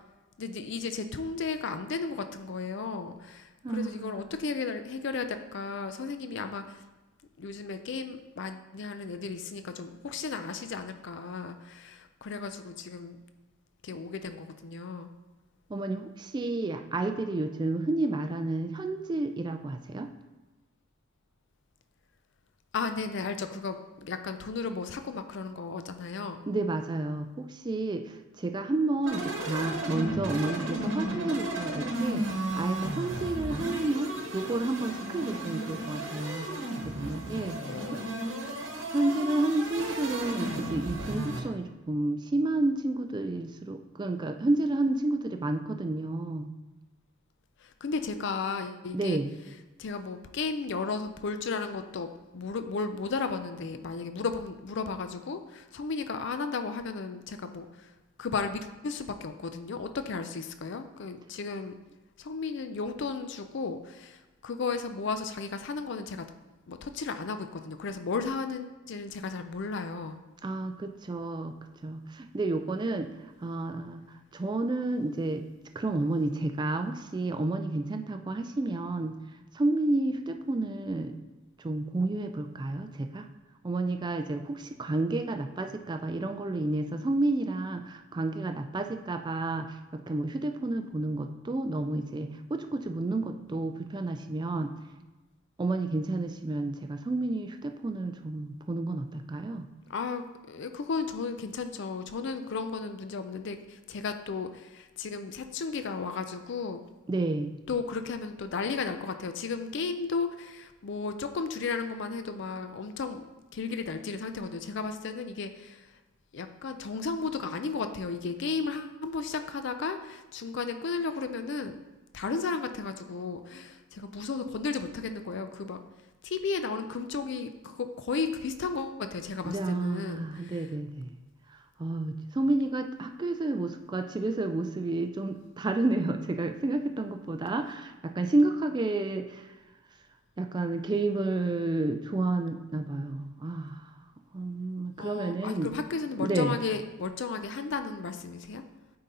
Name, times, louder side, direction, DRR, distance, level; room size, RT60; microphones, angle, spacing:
voice 1, 0.4-6.8 7.4-13.2 13.8-15.1 22.7-26.4 37.0-37.2 37.7-38.6 47.6-49.2 49.8-52.1 52.3-57.9 58.2-61.8 62.2-66.3 66.7-70.2 99.9-106.8 107.7-113.3 113.5-115.9 116.3-121.8 122.1-125.8 126.2-130.7 145.0-148.6, left 4 dB, 60° left, 8 dB, 0.4 m, -34 dB
voice 2, 3.6-4.3 15.7-20.1 26.5-38.0 38.9-46.5 48.9-49.3 70.4-71.6 71.8-75.5 75.8-79.2 79.5-81.2 81.6-83.3 83.6-94.7 95.6-99.7 107.1-107.6 129.4-131.1 131.5-139.6 140.4-143.9 144.3-145.7 146.2-146.5, right 2 dB, 20° right, 7 dB, 0.3 m, -30 dB
sound 1, 29.0-41.4, right 1 dB, 60° right, 1.1 m, -34 dB
9.1 x 3.8 x 4.2 m, 1.2 s
head